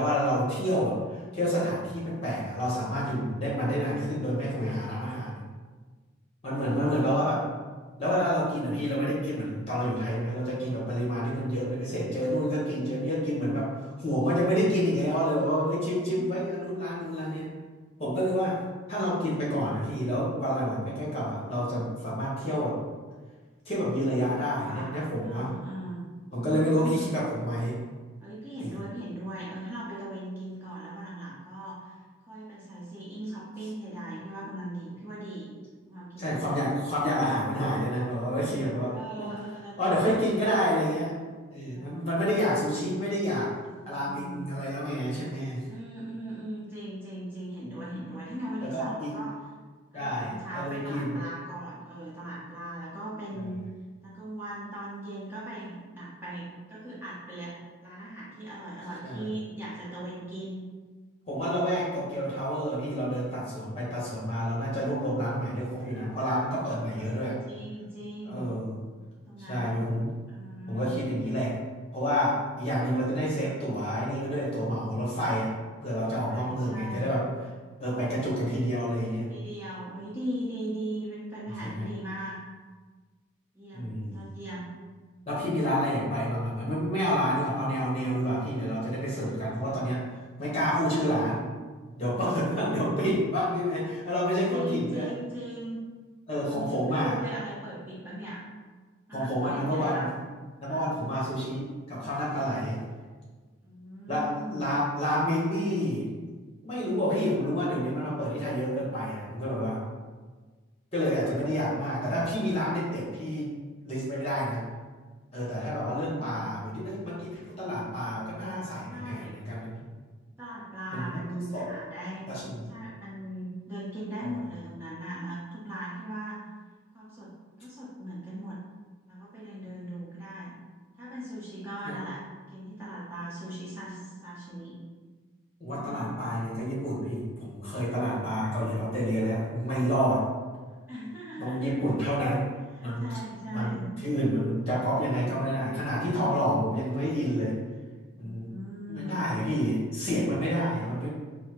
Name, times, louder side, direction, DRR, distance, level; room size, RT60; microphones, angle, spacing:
voice 1, 0.0-5.4 6.4-7.4 8.0-17.5 18.0-18.6 18.9-22.8 23.6-25.5 26.3-27.8 28.6-28.7 36.2-39.3 39.8-41.1 41.5-43.5 43.9-45.6 48.6-49.1 49.9-51.2 59.0-59.3 61.3-67.4 68.2-68.8 69.5-70.1 70.7-71.6 71.9-75.5 75.8-77.3 77.8-79.3 81.6-81.8 83.7-84.2 85.3-90.0 90.4-91.4 91.9-95.1 96.3-97.2 99.1-100.1 100.6-102.8 104.1-106.1 106.6-109.8 110.9-113.5 113.8-114.6 115.3-119.8 120.9-121.7 122.3-122.7 124.2-124.3 131.8-132.0 135.6-140.3 141.4-142.5 142.8-143.1 143.5-147.6 148.2-148.5 148.9-151.1, equal, 30° left, -6 dB, 1.1 m, -29 dB
voice 2, 16.1-16.5 24.2-26.0 26.3-27.1 28.2-31.9 32.3-35.5 35.9-36.6 38.9-40.7 41.7-42.1 43.8-44.5 45.7-49.4 49.9-53.6 54.0-57.5 57.8-60.6 66.9-68.5 69.3-69.8 70.3-71.0 76.2-77.1 79.3-82.4 83.5-84.7 92.2-92.9 94.5-95.8 96.4-98.4 99.1-100.1 100.7-100.9 103.6-104.6 116.1-116.5 118.9-119.4 120.4-122.3 122.7-126.4 126.9-128.6 129.1-130.6 131.0-132.2 132.5-134.8 135.7-136.3 140.9-141.9 142.8-143.9 148.1-149.3, right 1 dB, 10° right, -8 dB, 0.7 m, -39 dB
5.3 x 2.0 x 3.0 m, 1.4 s
head